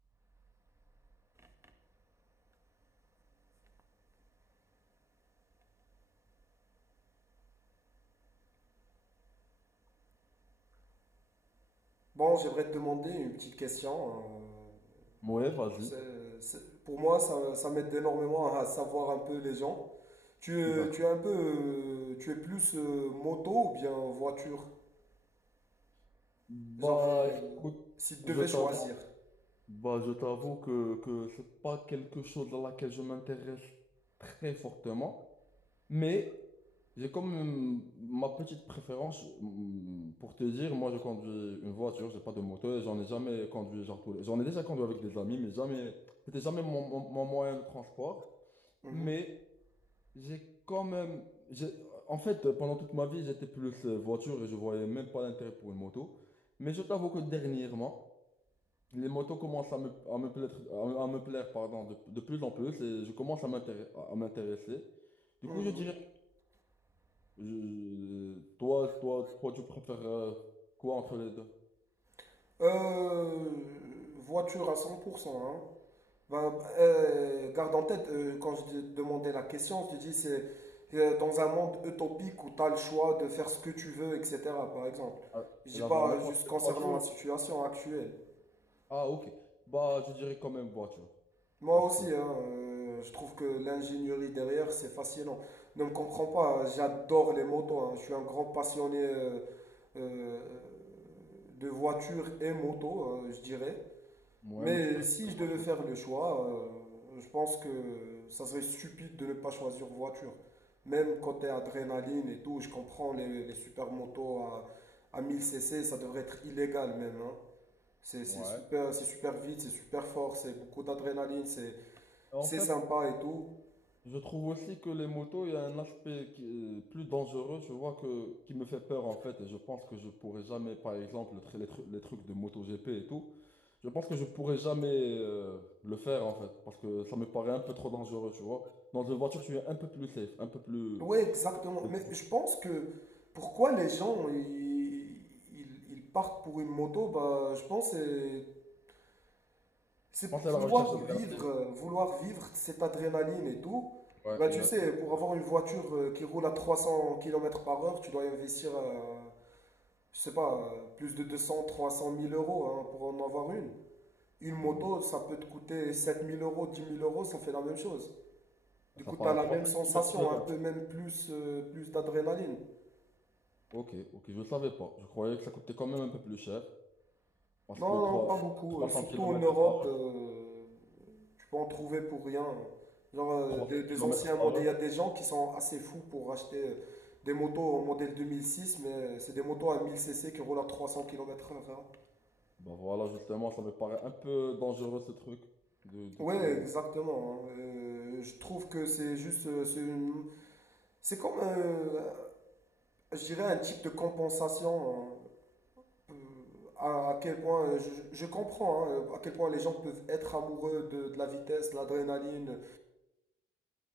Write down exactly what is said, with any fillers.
Bon, j'aimerais te demander une petite question. euh, Ouais, vas-y. c'est- c'est- pour moi, ça, ça m'aide énormément à savoir un peu les gens. Tu es, tu es D'accord. un peu, euh, tu es plus euh, moto ou bien voiture? Genre, Bah, euh, écoute, si tu je devais choisir. t'avoue, bah, je t'avoue que, que c'est pas quelque chose à laquelle je m'intéresse très fortement, mais j'ai quand même ma petite préférence. hum, Pour te dire, moi, je conduis une voiture, j'ai pas de moto, et j'en ai jamais conduit, genre, tous les- j'en ai déjà conduit avec des amis, mais jamais, c'était jamais mon, mon, mon moyen de transport. Mhm. Mais j'ai quand même. j'ai- En fait, pendant toute ma vie, j'étais plus euh, voiture et je voyais même pas l'intérêt pour une moto. Mais je t'avoue que dernièrement, les motos commencent à me, à me plaire, à me à me plaire, pardon, de, de plus en plus et je commence à m'intéresser. à m'intéresser. Du coup, je dirais, Mhm. je- toi, toi, toi, tu préfères euh, quoi entre les deux? Euh, voiture à cent pour cent, hein. Ben, euh, garde en tête, euh, quand je te demandais la question, je te dis c'est euh, dans un monde utopique où tu as le choix de faire ce que tu veux, et cetera. Par exemple. Ah, Je dis d'avoir pas n'importe juste quelle concernant la voiture? situation actuelle. Ah, ok. Bah, je dirais quand même voiture. Moi Parce que, aussi, hein, euh, je trouve que l'ingénierie derrière, c'est fascinant. Ne me comprends pas, j'adore les motos, hein. Je suis un grand passionné euh, euh, de voitures et motos, hein, je dirais. ouais, mais tu Mais préfères si je devais voiture. faire le choix, euh, je pense que ça serait stupide de ne pas choisir voiture. Même côté adrénaline et tout, je comprends les, les super motos à, à mille c c, ça devrait être illégal même, hein. C'est c'est Ouais. super, c'est super vite, c'est super fort, c'est beaucoup d'adrénaline, c'est En c'est fait, sympa et tout. je trouve aussi que les motos, il y a un aspect qui est plus dangereux, tu vois, que, qui me fait peur en fait. Et je pense que je pourrais jamais, par exemple, le tr- les, tru- les trucs de MotoGP et tout, je pense que je pourrais jamais euh, le faire en fait. Parce que ça me paraît un peu trop dangereux, tu vois. Dans une voiture, tu es un peu plus safe, un peu plus. Ouais, exactement. Mais je pense que pourquoi les gens ils, ils- ils partent pour une moto, bah, je pense que c'est Je pense c'est c'est la recherche vouloir vivre, d'adrénaline. euh, vouloir vivre cette adrénaline et tout. Ouais, Bah, tu sais, exactement. pour avoir une voiture euh, qui roule à trois cents kilomètres par heure, tu dois investir, euh, je sais pas, euh, plus de deux cents, trois cent mille euros, hein, pour en avoir une. Une moto, ça peut te coûter sept mille euros, dix mille euros, ça fait la même chose. Du Ça coup, tu as part à la même trois kilomètres sensation, un heure. peu même plus, euh, plus d'adrénaline. Ok, ok, je ne savais pas. Je croyais que ça coûtait quand même un peu plus cher. Parce que Non, non, trois pas beaucoup. euh, trois cents Surtout en kilomètres Europe, par euh, tu peux en trouver pour rien. Genre, euh, des, 300 des anciens kilomètres par modèles, il y a heure. des gens qui sont assez fous pour acheter euh, des motos au modèle deux mille six, mais c'est des motos à mille c c qui roulent à trois cents kilomètres heure, hein. Ben voilà, justement, ça me paraît un peu dangereux ce truc. De, de- Ouais, de- exactement, hein. Euh, je trouve que c'est juste, euh, c'est une- c'est comme, euh, je dirais, un type de compensation, hein. à, à quel point, euh, je, je comprends, hein, à quel point les gens peuvent être amoureux de, de la vitesse, de l'adrénaline,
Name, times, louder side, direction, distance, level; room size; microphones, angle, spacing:
voice 1, 12.2-14.7 15.9-19.9 20.4-24.7 26.8-27.4 28.0-28.9 48.8-49.1 65.5-65.8 72.6-75.7 76.3-85.2 85.7-88.2 91.6-99.6 99.9-103.8 104.6-110.3 110.9-114.8 115.1-117.4 118.0-121.9 122.4-123.5 141.0-143.0 143.3-148.5 150.1-153.9 154.4-159.3 160.1-163.8 164.4-168.1 169.0-172.6 177.7-180.8 181.1-181.2 181.5-182.7 183.1-191.9 196.2-200.5 201.0-202.3 203.1-205.3 206.1-212.8, right 2 dB, 15° right, 2.0 m, -35 dB
voice 2, 15.2-15.9 20.8-20.9 26.5-27.8 28.2-28.9 29.7-33.7 34.2-35.1 35.9-36.3 37.0-45.9 46.3-48.2 48.5-49.3 50.1-50.4 50.7-51.2 51.5-56.1 56.6-57.9 58.9-64.8 65.4-66.0 67.4-70.4 70.8-71.5 85.3-86.2 86.6-87.0 88.9-89.3 89.7-91.1 92.0-92.1 104.4-104.8 105.4-105.5 118.2-118.6 122.3-122.7 124.0-138.6 138.9-141.1 141.8-141.9 150.3-151.5 154.2-154.7 164.6-164.9 169.0-169.6 169.9-170.4 173.7-176.7 177.7-178.3 178.8-179.9 183.5-184.6 192.6-195.4 195.8-196.7, left 2 dB, 10° left, 1.0 m, -38 dB
16.5 x 11.5 x 3.8 m
cardioid pair, 90°, 20 cm